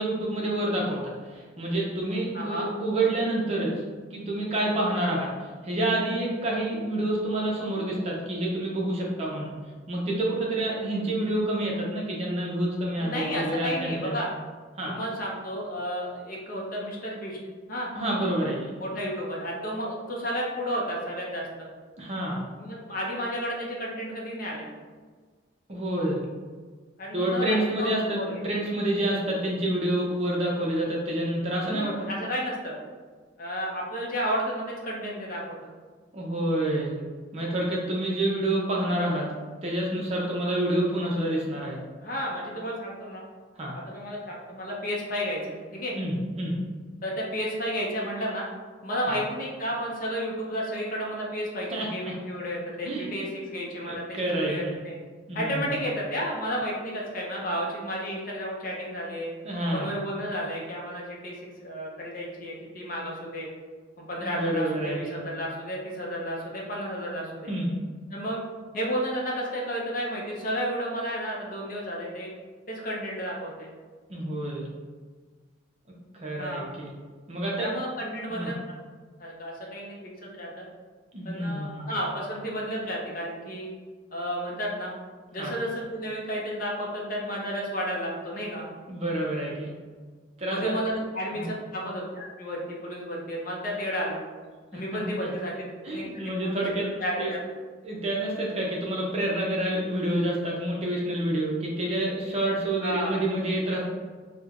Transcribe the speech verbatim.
YouTubeमध्ये वर दाखवतात. म्हणजे तुम्ही हां, हां. तो उघडल्यानंतरच, की तुम्ही काय पाहणार आहात, ह्याच्या आधी एक काही व्हिडिओज तुम्हाला समोर दिसतात, की हे तुम्ही बघू शकता म्हणून. मग तिथं कुठेतरी ह्यांचे व्हिडिओ कमी येतात ना, की ज्यांना व्ह्यूज कमी नाही, आहेत असं वगैरे काही नाही. अशा बघा, हां. तुम्हाला सांगतो अ, एक होता मिस्टर बीस्ट हां. हां, बरोबर आहे की. मोठा यूट्यूबर आणि तो मग तो सगळ्यात पुढे होता सगळ्यात जास्त. हां. मग आधी माझ्याकडे त्याचे कंटेंट कधी नाही आले. होय. कारण किंवा तो ट्रेंड्समध्ये तो असतात होय. ट्रेंड्समध्ये जे असतात त्यांचे व्हिडिओ वर दाखवले जातात त्याच्यानंतर असं नाही वाटत? असं काही नसतं. अ, आपल्याला जे आवडतं ना तेच कंटेंट ते दाखवतात. होय. म्हणजे थोडक्यात तुम्ही जे व्हिडिओ पाहणार आहात, त्याच्याचनुसार तुम्हाला व्हिडिओ पुन्हा दिसणार आहेत. हां, म्हणजे तुम्हाला सांगतो ना, हां. आता तुम्हाला सांगतो मला PS5 घ्यायचं आहे, ठीक आहे. हं, हं. तर त्या PS5 घ्यायचं म्हटलं ना, मला हां. माहिती नाही का, पण सगळं YouTubeला सगळीकडे मला PS5चेच गेमिंगचे व्हिडिओ येतात. ते GTA VI घ्यायचे मला त्याचेच खरं आहे व्हिडिओ की. येतात ते. हं. ऑटोमॅटिक येतात ते हां. मला माहीत नाही कसं काय. माझ्या भावाची माझी Instagramवर चॅटिंग झाली आहे. हां. फोनवर बोलणं झालंय, की आम्हाला GTA VI अ, खरीदायची आहे. किती महाग असू दे. पंधरा हजार ला असू बरोबर दे, आहे वीस की. हजार ला असू दे, तीस हजार ला असू दे, पन्नास हजार ला असू दे. हं. तर मग हे बोलणं त्यांना कसं काय कळतं काय माहिती. सगळा व्हिडिओ मला आहे ना, आता दोन दिवस झाले ते तेच कंटेंट दाखवतंय. होय. खरं आहे हां. की. मग आता त्यामुळं कंटेंट हां. बदलत राहतं. असं काही नाही फिक्सच राहतं. हं, पण अ, हं, हं. हां, पसंती बदलत राहते कारण की अ, म्हणतात ना, हां. जसं-जसं ते नवीन काहीतरी दाखवतात त्यात माझा रस वाढायला लागतो नाही का. बरोबर आहे की. तर मध्ये असं मला ते आर्मीचं दाखवत होते. आर्मी भरती, पोलीस भरती मला त्यात येड आलं. मी पण ती भरतीसाठी ट्रेनिंगसाठी म्हणजे पूर्ण थोडक्यात शेड्यूल तयार ते केलं. त्या नसतात का, की तुम्हाला प्रेरणा देणारे व्हिडिओज असतात मोटिव्हेशनल व्हिडिओ, की त्याच्या शॉर्ट्स वगैरे हां. मध्ये-मध्ये येत राहतात?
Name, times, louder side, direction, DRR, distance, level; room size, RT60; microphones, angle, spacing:
voice 1, 0.0-3.8 4.1-9.5 9.9-14.2 14.7-14.9 17.9-18.7 22.0-22.4 25.7-26.2 27.1-32.1 36.1-36.9 37.3-41.8 43.6-43.8 46.0-46.6 49.1-49.2 51.7-52.1 52.8-53.1 53.8-54.7 55.3-55.8 59.4-59.9 64.2-65.2 67.5-67.7 74.1-74.7 75.9-76.9 77.3-77.7 78.3-78.5 81.1-82.0 85.4-85.5 88.9-89.7 90.4-90.7 91.3-91.5 94.7-95.3 95.8-96.9 97.2-97.3 97.8-103.9, right 1 dB, 30° right, -3 dB, 0.5 m, -28 dB
voice 2, 2.3-2.7 13.0-14.3 14.9-17.4 17.7-17.9 18.8-21.7 22.6-24.7 27.0-27.9 28.2-28.4 31.6-32.8 33.4-35.4 42.0-43.2 43.9-46.0 47.0-48.5 48.8-54.9 55.3-59.3 59.7-61.3 61.6-63.5 64.1-67.5 68.1-68.4 68.7-72.3 72.7-73.7 76.4-76.7 77.6-78.5 79.2-80.0 80.3-80.6 81.3-83.7 84.1-84.9 85.3-88.7 90.5-94.2 94.7-95.6 95.8-96.6 97.0-97.4 102.8-103.2, equal, 45° left, -3 dB, 0.6 m, -32 dB
4.3 x 2.1 x 2.4 m, 1.5 s
head